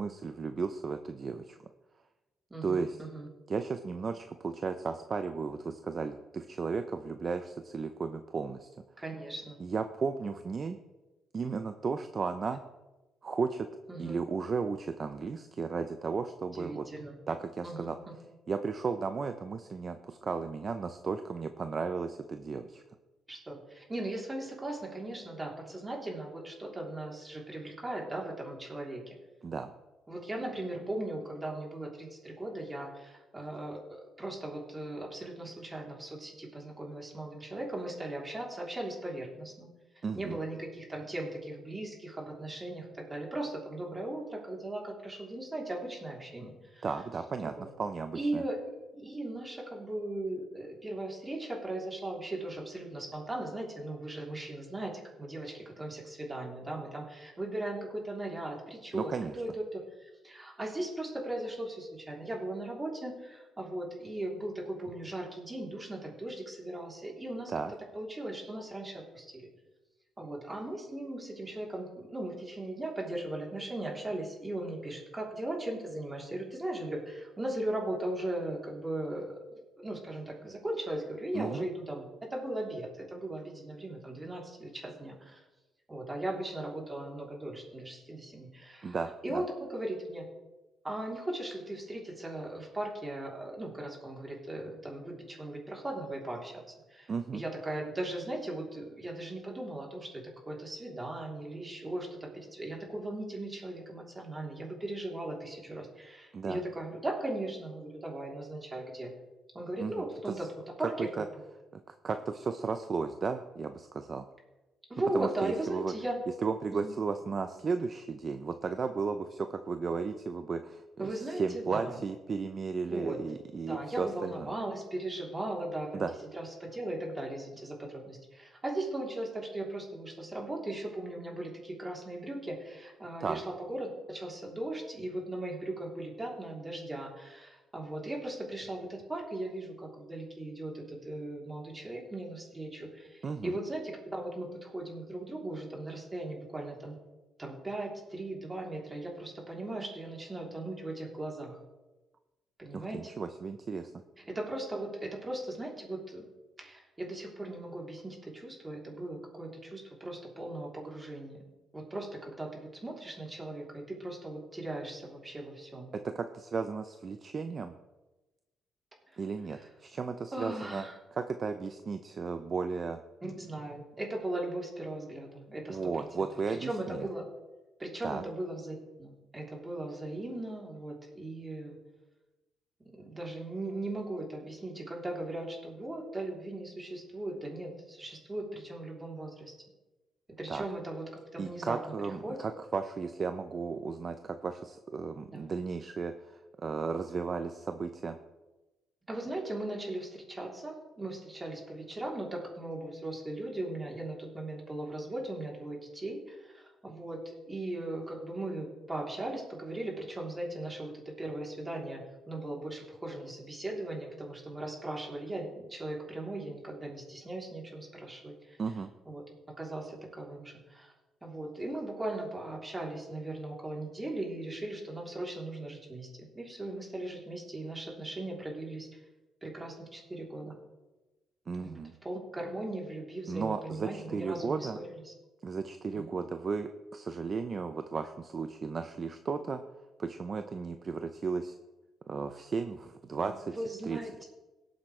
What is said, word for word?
мысль влюбился в эту девочку. То Мгм, есть мгм. я сейчас немножечко, получается, оспариваю, вот вы сказали, ты в человека влюбляешься целиком и полностью. Конечно. Я помню в ней именно то, что она хочет или Мгм. уже учит английский ради того, чтобы вот, Удивительно. так как я Мгм, сказал, мгм. я пришел домой, эта мысль не отпускала меня, настолько мне понравилась эта девочка. Что? Не, ну я с вами согласна, конечно, да, подсознательно вот что-то нас же привлекает, да, в этом человеке. Да. Вот я, например, помню, когда мне было тридцать три года, я э, просто вот э, абсолютно случайно в соцсети познакомилась с молодым человеком, мы стали общаться, общались поверхностно. Не Мгм. было никаких там тем таких близких, об отношениях и так далее. Просто там доброе утро, как дела, как прошел день, знаете, обычное общение. Так, да, понятно, Вот. вполне И, обычно. и наша как бы э, первая встреча произошла вообще тоже абсолютно спонтанно. Знаете, ну вы же мужчины знаете, как мы, девочки, готовимся к свиданию, да, мы там выбираем какой-то наряд, Ну, прическа, то и конечно. то, и то. А здесь просто произошло все случайно. Я была на работе, а, вот, и был такой, помню, жаркий день, душно, так дождик собирался, и у нас как-то Так. так получилось, что нас раньше отпустили. А Вот. А мы с ним, с этим человеком, ну, мы в течение дня поддерживали отношения, общались, и он мне пишет: как дела, чем ты занимаешься? Я говорю: ты знаешь, говорю, у нас, говорю, работа уже как бы, ну, скажем так, закончилась, говорю, и я Мгм. уже иду домой. Это был обед, это было обеденное время, там, двенадцать или час дня. Вот. А я обычно работала намного дольше, там, до шести, до семи. Да, И он да. такой говорит мне: а не хочешь ли ты встретиться в парке, э, ну, в городском, говорит, э, там выпить чего-нибудь прохладного и пообщаться? И Мгм. я такая, даже, знаете, вот э, я даже не подумала о том, что это какое-то свидание или еще что-то перед сви- Я такой волнительный человек, эмоциональный, я бы переживала тысячу раз. И я Да. такая говорю: да, конечно, говорю, давай, назначай, где. Он говорит: ну, Мгм. вот в Это том-то, с то-то парке, как какой-то, бы. э, к как-то все срослось, да, я бы сказал? Ну, потому Вот, что да, и вы если бы вы знаете, я... если бы он Мгм. пригласил вас на следующий день, вот тогда было бы все, как вы говорите, вы бы, э, Вы семь знаете, да. платьей перемерили Вот, и и да, я всё бы остальное. волновалась, переживала, да, там Да. десять раз вспотела и так далее, извините за подробности. А здесь получилось так, что я просто вышла с работы. Еще помню, у меня были такие красные брюки. а, Я Так. шла по городу, начался дождь, и вот на моих брюках были пятна от дождя. А вот я просто пришла в этот парк, и я вижу, как вдалеке идет этот э, молодой человек мне навстречу. И Мгм. вот знаете, когда вот мы подходим к друг другу уже там на расстоянии буквально там, там пять, три, два метра, я просто понимаю, что я начинаю тонуть в этих глазах. Ух ты, Понимаете? ничего себе, интересно. Это просто вот, это просто, знаете, вот э, я до сих пор не могу объяснить это чувство. Это было какое-то чувство просто полного погружения. Вот просто когда ты вот смотришь на человека, и ты просто вот теряешься вообще во всем. Это как-то связано с влечением или нет? С чем это связано? Как это объяснить, э, более Не знаю. Это была любовь с первого взгляда. Это сто Вот, вот процентов. вы и Причем это объяснили. было, причем это Так. было взаимно. Это было взаимно, вот, и даже не, не могу это объяснить. И когда говорят, что вот, да, любви не существует, да нет, существует, причем в любом возрасте. И причем Так. это вот как-то И как, внезапно эм, приходит. как ваши, если я могу узнать, как ваши с эм, Да. дальнейшие, э, развивались события? А вы знаете, мы начали встречаться. Мы встречались по вечерам, но так как мы оба взрослые люди, у меня, я на тот момент была в разводе, у меня двое детей. Вот. И э, как бы мы пообщались, поговорили. Причем, знаете, наше вот это первое свидание, оно было больше похоже на собеседование, потому что мы расспрашивали. Я человек прямой, я никогда не стесняюсь ни о чем спрашивать. Мгм. Вот. Оказался таковым же. Вот. И мы буквально пообщались, наверное, около недели и решили, что нам срочно нужно жить вместе. И все, и мы стали жить вместе, и наши отношения продлились прекрасных четыре года. Вот. Мгм. В полной гармонии, в любви, Но за взаимопонимании мы ни четыре разу не года ссорились. за четыре Мгм. года вы, к сожалению, вот в вашем случае нашли что-то, почему это не превратилось, э, в семь, в двадцать, Вы в тридцать? знаете,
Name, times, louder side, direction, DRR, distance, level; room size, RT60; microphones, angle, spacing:
voice 1, 0.0-1.6 2.6-3.0 3.5-8.7 9.6-10.8 11.3-12.6 13.2-13.7 14.0-16.9 17.3-18.0 18.5-22.8 29.4-29.7 40.0-40.4 46.8-48.4 58.9-59.3 67.5-67.7 81.3-81.6 88.8-89.4 97.1-97.4 106.3-106.6 109.8-110.4 111.0-111.2 111.7-114.3 115.1-115.9 116.4-124.5 125.9-126.1 133.2-133.4 143.2-143.6 152.7-153.9 166.0-167.7 169.2-170.8 171.1-173.0 175.7-177.1 178.0-178.2 190.5-190.6 191.4-198.2 218.6-218.9 231.5-231.9 233.3-234.8 235.4-239.6 240.0-241.5 242.1-243.5 243.8-244.0, right 5 dB, 40° right, 8 dB, 0.6 m, -34 dB
voice 2, 2.5-3.3 9.0-9.6 13.9-14.2 16.5-17.2 17.6-18.1 23.3-29.2 30.1-39.7 40.0-46.9 47.5-47.7 48.1-59.8 60.2-67.5 67.9-69.5 70.2-82.0 82.3-85.4 85.9-90.3 90.8-96.6 96.9-109.1 109.5-110.5 110.8-111.1 114.9-116.2 116.7-116.9 121.0-122.0 122.8-123.2 123.6-126.1 126.3-147.0 147.4-151.6 152.6-153.1 154.3-156.2 156.6-161.4 161.7-165.9 169.1-169.2 169.5-169.7 170.3-171.0 173.2-177.3 177.8-181.8 183.0-189.5 190.3-192.0 192.2-192.4 195.3-195.5 199.1-218.6 219.1-219.2 219.6-220.9 221.2-229.0 229.4-230.5 231.5-235.0 235.9-236.2 243.2-244.2, right 1 dB, 20° right, -2 dB, 3.4 m, -38 dB
18.0 x 8.0 x 3.3 m, 1.1 s
cardioid pair, 90°, 0 cm